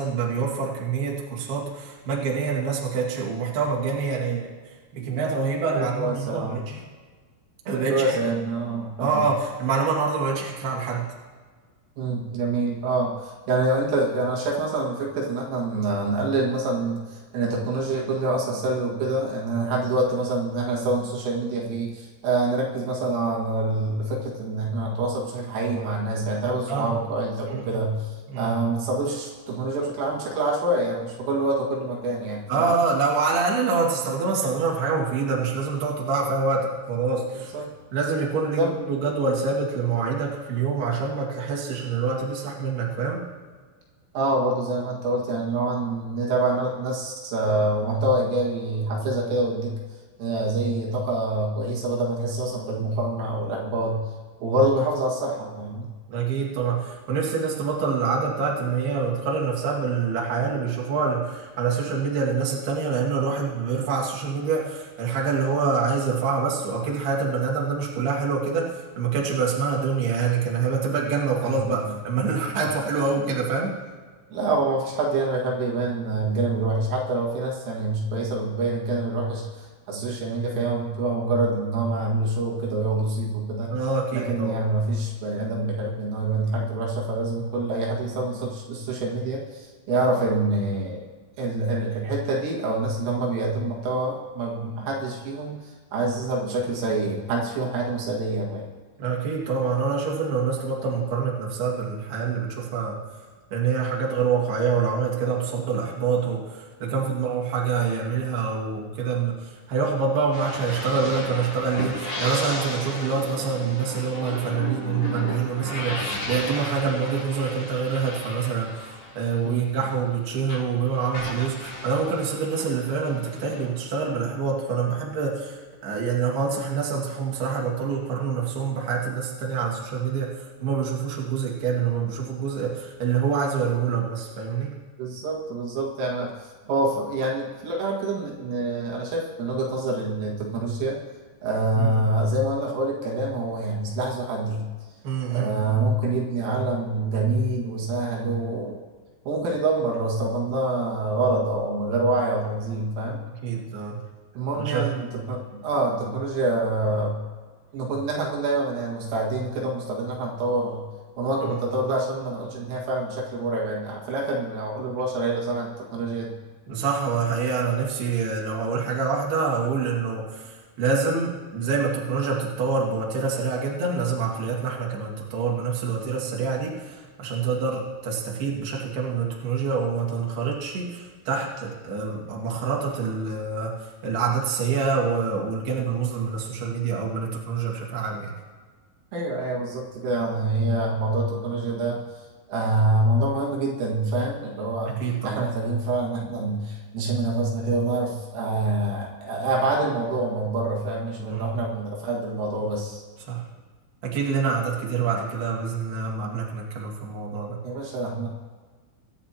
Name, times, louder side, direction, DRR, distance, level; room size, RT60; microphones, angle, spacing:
voice 1, 0.0-4.5 4.9-6.8 7.7-8.2 9.0-11.1 26.7-26.9 27.5-27.8 28.3-28.6 32.5-37.5 37.9-43.2 54.6-54.7 56.1-73.8 83.7-84.6 99.0-103.0 103.5-134.8 141.8-142.0 145.0-145.6 153.3-154.0 154.5-154.9 161.4-161.6 166.7-188.3 194.9-195.5 201.2-201.4 203.2-203.5 204.0-207.6, right 5 dB, 60° right, -3 dB, 3.7 m, -26 dB
voice 2, 5.8-6.6 7.7-9.2 12.0-32.8 37.5-37.7 38.5-38.8 44.1-49.7 50.2-54.0 54.4-55.9 71.4-71.5 74.3-83.7 84.1-91.1 91.4-98.7 119.5-119.6 135.0-141.0 141.4-144.7 145.3-148.8 149.3-153.2 154.3-157.2 157.7-160.8 161.2-166.3 189.1-192.0 192.5-203.0 207.6-208.3, right 2 dB, 75° right, -3 dB, 4.4 m, -26 dB
sound 1, 110.3-120.2 120.4-124.3, left 1 dB, 25° left, 3.0 m, -34 dB
23.5 x 11.5 x 2.9 m, 1.5 s
omnidirectional pair, 5.9 m